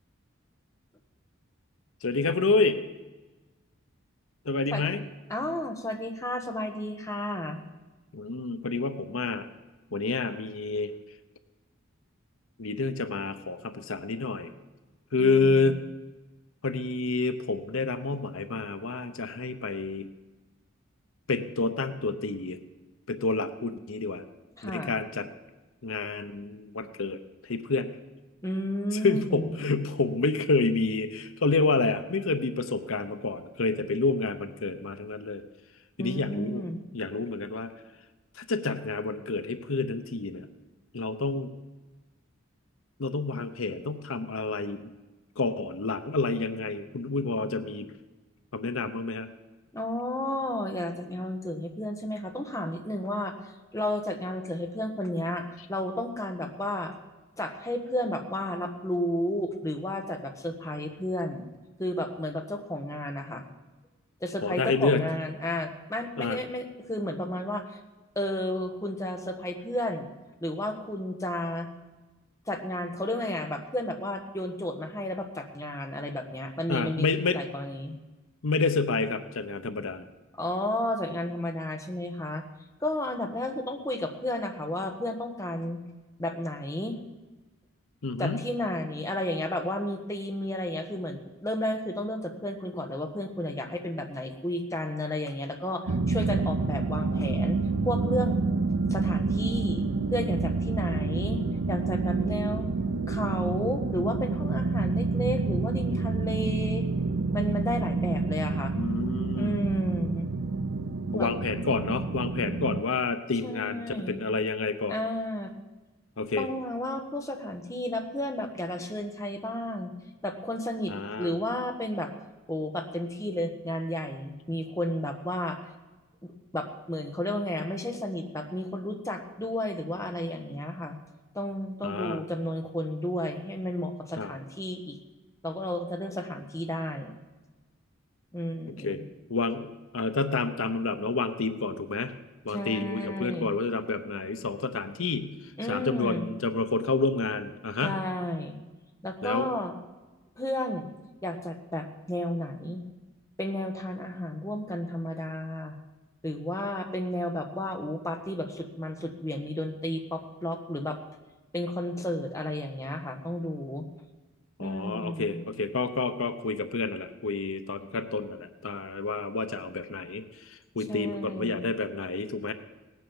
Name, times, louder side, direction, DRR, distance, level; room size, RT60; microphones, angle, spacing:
voice 1, 2.0-2.8 4.4-5.0 8.1-9.5 9.9-10.9 12.6-14.5 15.1-15.8 16.6-20.0 21.3-22.6 23.1-24.2 24.6-25.3 25.8-27.9 28.9-35.4 36.0-36.6 36.9-37.7 38.4-40.5 40.9-41.5 43.0-44.8 45.4-47.9 48.5-49.3 64.4-65.0 66.2-66.4 76.7-77.4 78.4-80.0 88.0-88.4 108.8-109.7 111.1-113.8 114.1-114.9 116.2-116.5 120.9-121.3 131.8-132.2 134.2-134.4 138.8-139.0 139.3-142.1 142.4-145.3 145.7-148.0 149.2-149.5 164.6-172.5, left 3 dB, 80° left, 11 dB, 0.8 m, -29 dB
voice 2, 5.3-7.6 15.2-15.7 24.6-24.9 28.4-29.6 36.0-36.8 49.7-53.4 53.7-56.9 57.4-61.5 61.8-63.4 64.2-67.8 68.1-70.1 70.4-71.7 72.5-77.1 77.3-78.0 80.3-82.4 82.8-85.8 86.2-87.0 88.2-97.6 97.8-98.4 98.9-99.8 100.1-101.4 101.7-102.7 103.1-106.8 107.3-108.7 109.3-110.3 111.1-111.3 113.4-114.2 114.9-115.5 116.4-119.9 120.2-120.9 121.2-122.1 122.5-125.6 126.2-131.0 131.3-135.0 135.4-137.1 138.3-139.0 142.5-143.6 145.6-146.2 147.8-148.6 149.0-149.7 150.4-150.9 151.2-152.8 153.4-155.8 156.2-161.0 161.5-163.9 164.6-165.4 170.9-171.6, left 1 dB, 15° left, 4 dB, 1.4 m, -32 dB
sound 1, 95.9-112.8, right 3 dB, 75° right, 0.6 m, -28 dB
18.0 x 9.3 x 7.2 m, 1.2 s
head